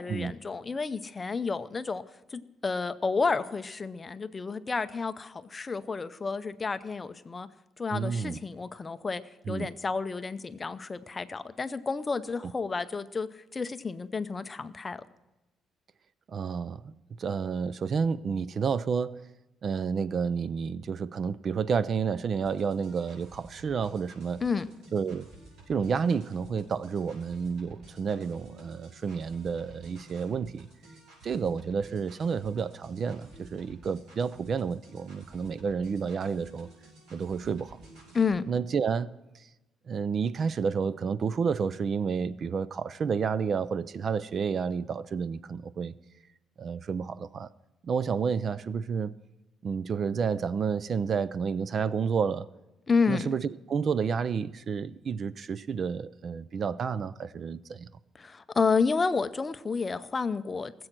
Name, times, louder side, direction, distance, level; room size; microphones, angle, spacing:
voice 1, 0.0-2.0 2.3-7.5 7.8-9.2 9.5-15.0 24.4-24.7 38.1-38.5 52.9-53.3 58.1-60.7, left 4 dB, 20° left, 0.5 m, -30 dB
voice 2, 7.9-8.4 9.5-9.7 12.4-12.5 16.3-19.2 19.6-24.4 24.9-25.3 25.7-30.7 31.2-36.7 37.1-37.8 38.5-39.1 39.9-45.9 46.6-47.5 47.8-49.1 49.6-52.5 53.1-57.9, right 6 dB, 40° right, 0.3 m, -30 dB
sound 1, 22.3-38.3, right 2 dB, 80° right, 5.9 m, -52 dB
19.0 x 7.8 x 6.0 m
cardioid pair, 150°, 0 cm